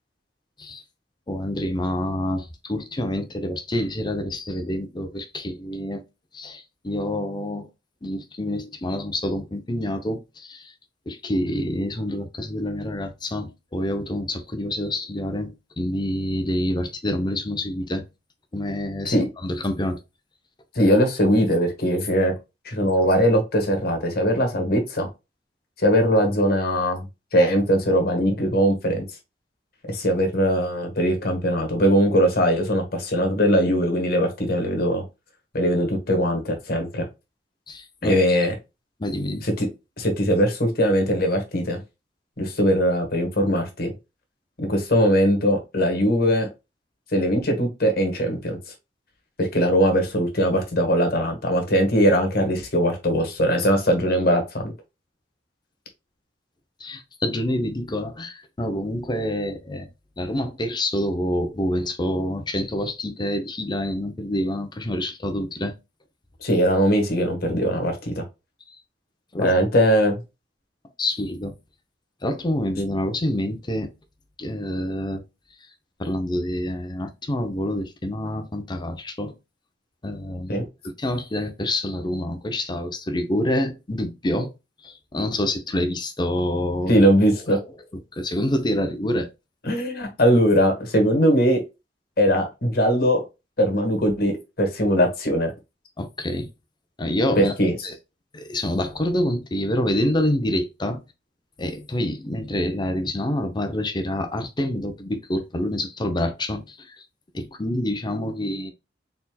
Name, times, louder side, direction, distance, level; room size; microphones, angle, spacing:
voice 1, 1.3-6.0 6.3-7.7 8.0-10.7 11.1-18.0 18.5-20.0 37.7-38.4 39.0-39.4 56.8-59.9 60.2-65.7 68.7-68.8 69.3-69.5 71.0-71.5 72.2-73.9 74.4-75.2 75.6-75.7 76.0-79.3 80.0-80.6 80.8-84.5 84.8-87.1 87.5-87.6 87.9-89.3 96.0-96.5 97.0-97.9 98.3-101.0 101.6-107.0 107.3-108.7, left 1 dB, 25° left, 0.7 m, -27 dB
voice 2, 20.7-22.3 22.6-25.1 25.8-27.1 27.3-29.0 29.8-35.0 35.5-37.1 38.0-38.5 39.6-39.7 40.0-41.8 42.4-43.9 44.6-46.5 47.1-48.6 49.4-54.7 66.4-68.2 69.4-70.2 80.5-80.6 86.9-87.6 89.7-91.6 92.2-93.2 93.6-95.5 97.4-97.7, equal, 60° left, 1.6 m, -20 dB
4.3 x 4.1 x 2.2 m
head